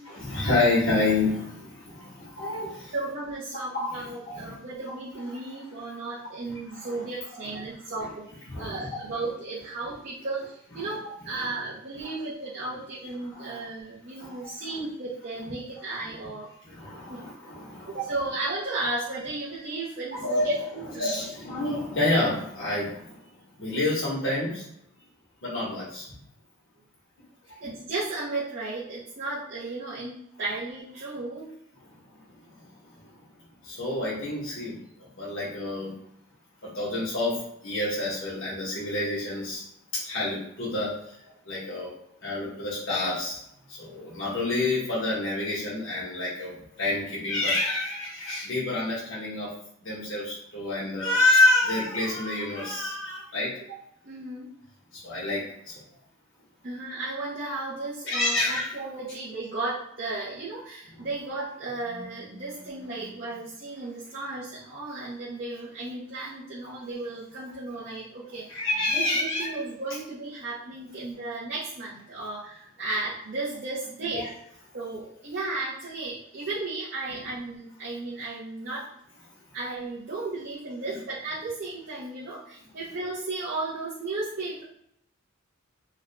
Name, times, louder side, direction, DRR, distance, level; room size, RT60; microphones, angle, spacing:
voice 1, 0.2-2.9 3.9-4.0 4.3-4.6 4.9-5.0 5.3-5.4 6.4-7.1 7.4-7.6 8.0-8.1 8.5-8.8 10.8-11.0 11.3-11.5 12.0-12.1 13.2-13.7 14.2-14.5 16.6-18.0 20.1-23.2 23.6-24.6 25.4-26.1 33.6-35.9 36.6-37.4 37.6-39.6 39.9-40.9 41.4-41.9 42.2-43.4 43.7-49.5 49.8-53.5 54.9-55.7 58.1-58.7 61.0-61.1 68.5-69.6 74.1-74.3, left 2 dB, 70° left, -7 dB, 1.4 m, -28 dB
voice 2, 2.9-8.2 8.5-16.5 17.1-17.2 17.9-21.1 27.6-31.5 53.7-53.8 54.0-54.6 56.6-74.3 74.7-78.9 79.5-84.6, right 2 dB, 50° right, -9 dB, 0.9 m, -34 dB
3.5 x 2.5 x 3.4 m, 0.75 s
head